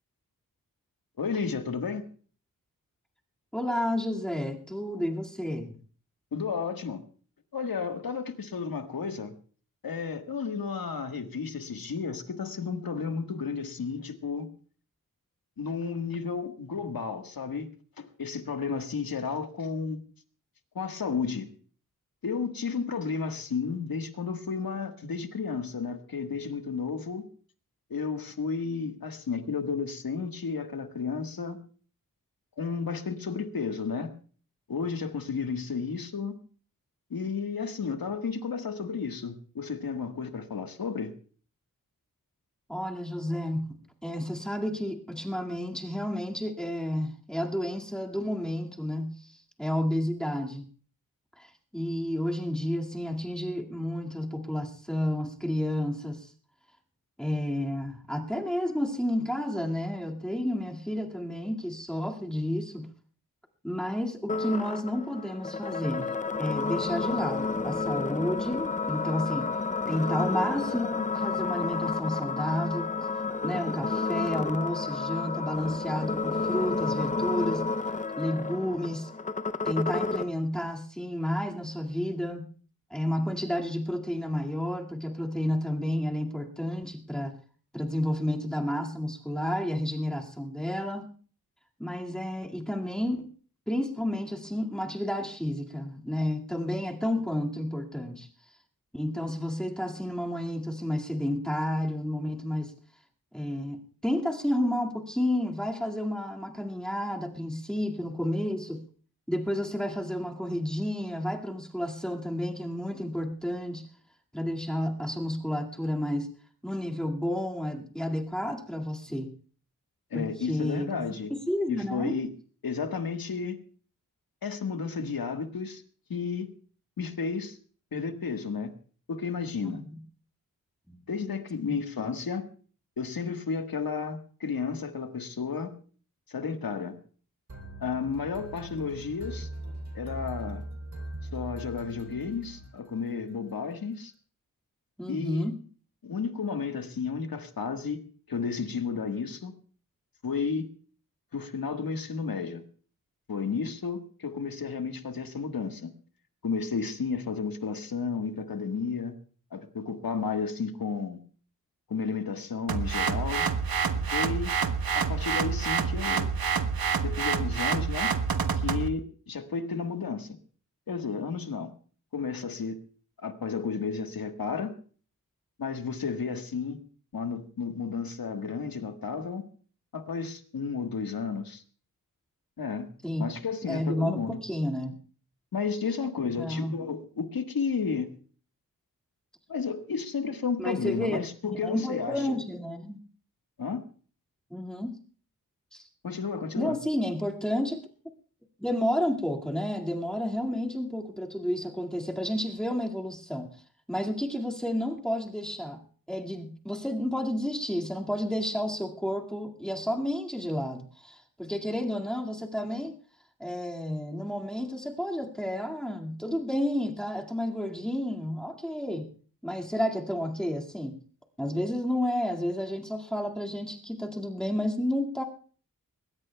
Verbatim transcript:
Oi, Lígia, tudo bem? Olá, José, tudo e você? Tudo ótimo. Olha, eu estava aqui pensando numa coisa. É, eu li numa revista esses dias que está sendo um problema muito grande, assim, tipo, num nível global, sabe? Esse problema, assim, em geral, com, com a saúde. Eu tive um problema, assim, desde quando eu fui uma, desde criança, né? Porque desde muito novo eu fui, assim, aquele adolescente, aquela criança com bastante sobrepeso, né? Hoje eu já consegui vencer isso. E assim, eu estava a fim de conversar sobre isso. Você tem alguma coisa para falar sobre? Olha, José, é, você sabe que ultimamente realmente é, é a doença do momento, né? É a obesidade. E hoje em dia, assim, atinge muito a população, as crianças, é, até mesmo assim em casa, né? Eu tenho minha filha também que sofre disso, mas o que nós não podemos fazer é deixar de lado a saúde, então assim, tentar ao máximo fazer uma alimentação saudável, né? Um café, almoço, janta balanceado com frutas, verduras, legumes, tentar implementar assim mais na sua vida é uma quantidade de proteína maior, porque a proteína também ela é importante para para desenvolvimento da massa muscular e a regeneração dela, mas é e também principalmente assim uma atividade física, né? Também é tão quanto importante. Então, se você está assim num momento assim mais sedentário, num momento mais é, tenta assim arrumar um pouquinho, vai fazer uma, uma caminhada a princípio, no começo, depois você vai fazer uma corridinha, vai para musculação também, que é muito importante para deixar a sua musculatura mais no nível bom é, e adequado para você, É, isso é porque você verdade. E precisa, né? foi exatamente essa mudança de hábitos que me fez perder peso, né? Porque imagina, desde a cri- minha infância, eu sempre fui aquela criança, aquela pessoa sedentária. A maior parte dos meus dias era só jogar videogames, a comer bobagens. E Uhum. o único momento, assim, a única fase que eu decidi mudar isso foi pro final do meu ensino médio. Foi nisso que eu comecei a realmente fazer essa mudança. Comecei, sim, a fazer musculação, ir para academia, a me preocupar mais, assim, com, com minha alimentação em geral. Foi a partir daí, sim, que eu, depois de alguns anos, né, que já foi tendo a mudança. Quer dizer, anos não. Começa a se, após alguns meses já se repara, mas você vê assim uma nu- nu- mudança grande, notável, após um ou dois anos. É, Sim, acho que assim, né, é, para todo demora um mundo. pouquinho, né? Mas diz uma coisa, Não. tipo, o que que... Mas eu- isso sempre foi um Mas você problema, mas vê, por que é você acha? importante, né? Hã? Uhum. Continua, Não, continua. sim, é importante. Demora um pouco, né? Demora realmente um pouco para tudo isso acontecer, para a gente ver uma evolução. Mas o que que você não pode deixar é de, você não pode desistir, você não pode deixar o seu corpo e a sua mente de lado, porque querendo ou não, você também é, no momento você pode até, ah, tudo bem, tá? Eu tô mais gordinho, ok. Mas será que é tão ok assim? Às vezes não é, às vezes a gente só fala pra gente que tá tudo bem, mas não tá.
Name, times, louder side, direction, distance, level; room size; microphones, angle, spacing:
voice 1, 1.2-2.1 6.3-7.0 7.5-9.3 9.8-14.5 15.6-17.7 18.0-20.0 20.7-21.5 22.2-27.3 27.9-31.6 32.6-34.1 34.7-36.4 37.1-41.1 120.1-121.3 121.7-122.3 122.6-123.6 124.4-125.8 126.1-126.5 127.0-127.6 127.9-128.7 129.1-129.8 131.1-132.5 133.0-135.7 136.3-137.0 137.8-139.5 139.9-140.6 141.3-144.1 145.1-145.5 146.0-148.0 148.3-149.5 150.2-150.7 151.3-152.6 153.3-155.9 156.4-159.2 159.5-161.2 161.9-163.5 164.1-164.5 164.9-166.3 167.0-168.1 168.5-170.4 170.9-171.7 172.1-172.8 173.2-174.7 175.6-176.8 177.1-179.4 179.9-181.6 182.6-182.9 183.2-184.4 185.5-188.2 189.5-192.4 193.6-193.8 196.0-196.8, left 5 dB, 80° left, 1.5 m, -32 dB
voice 2, 3.5-5.7 42.7-50.6 51.4-56.3 57.2-62.9 63.6-66.1 66.4-69.5 69.9-72.9 73.4-77.6 78.2-79.1 79.6-82.5 82.9-87.4 87.7-91.1 91.8-93.3 93.7-98.3 98.9-102.7 103.3-108.8 109.3-113.9 114.3-116.3 116.6-119.3 120.1-122.2 129.6-129.9 130.9-131.0 131.7-131.8 145.0-145.5 183.0-183.3 183.7-184.9 186.2-186.8 190.6-193.0 194.5-195.0 195.7-195.9 196.6-197.8 198.6-203.5 203.9-205.8 206.1-213.0 213.4-219.1 219.4-221.0 221.4-225.2, left 1 dB, ahead, 2.1 m, -31 dB
Glitchy Tones Loop, 64.3-80.3, left 4 dB, 20° left, 0.6 m, -31 dB
sound 1, 137.5-143.2, right 1 dB, 50° right, 3.7 m, -40 dB
sound 2, 162.7-168.9, right 6 dB, 90° right, 1.0 m, -28 dB
21.5 x 19.0 x 2.3 m
wide cardioid pair, 95°, 35 cm